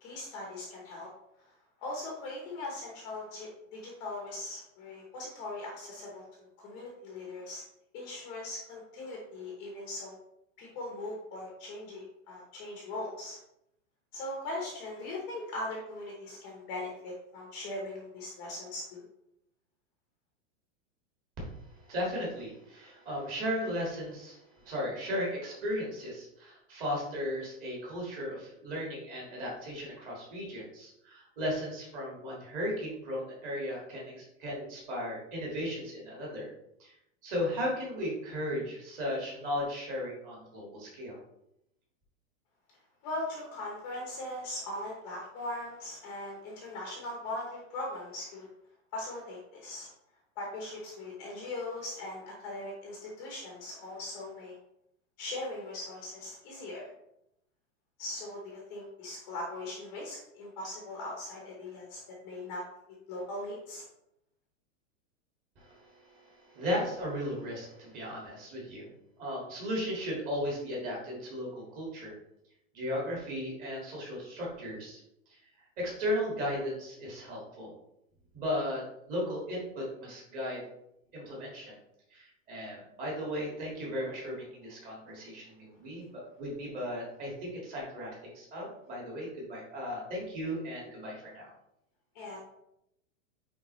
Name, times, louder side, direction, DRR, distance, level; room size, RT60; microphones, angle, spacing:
voice 1, 0.0-1.1 1.5-1.6 1.8-6.2 6.6-7.6 7.9-10.2 10.6-13.4 14.1-19.0 43.0-48.5 48.9-49.9 50.4-54.6 55.2-56.9 58.0-62.6 63.1-63.8 92.1-92.4, left 2 dB, 20° left, -2 dB, 0.9 m, -40 dB
voice 2, 21.9-36.5 36.8-36.9 37.2-41.2 65.6-68.9 69.2-72.1 72.7-75.0 75.3-75.4 75.8-77.7 78.3-80.6 81.1-81.7 82.1-91.5, equal, 20° right, -4 dB, 1.8 m, -36 dB
9.0 x 3.7 x 3.0 m, 0.81 s
supercardioid pair, 180°, 39 cm